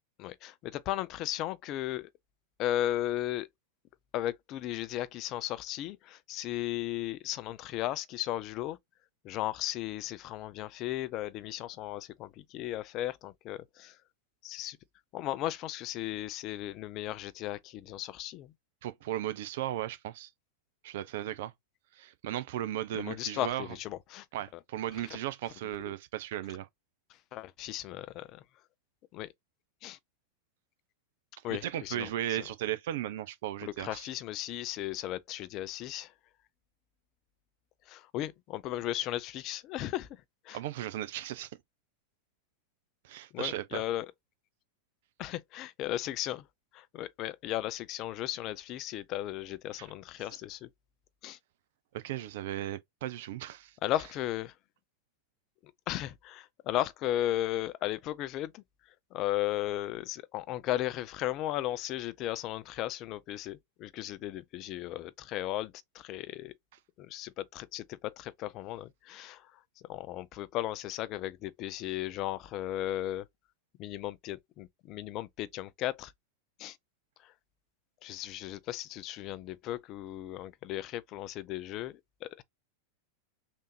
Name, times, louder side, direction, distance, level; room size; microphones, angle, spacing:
voice 1, 0.2-2.1 2.6-3.5 4.1-8.8 9.2-14.0 14.4-14.8 15.1-18.5 22.9-24.3 27.3-28.4 29.1-29.3 29.8-30.0 31.4-32.1 33.6-36.1 37.9-40.6 43.3-44.1 45.2-46.5 46.7-50.7 51.2-51.4 53.8-54.5 55.9-58.6 59.1-66.5 67.0-69.5 69.9-73.3 73.8-76.1 76.6-76.8 77.2-77.3 78.0-82.4, left 14 dB, 35° left, 0.3 m, -36 dB
voice 2, 18.8-20.3 20.8-21.5 21.9-23.7 24.3-26.7 31.5-34.1 40.5-41.5 43.0-43.8 51.9-53.7, right 12 dB, 55° right, 0.4 m, -36 dB
3.4 x 2.6 x 3.0 m
figure-of-eight pair, 90°, 0 cm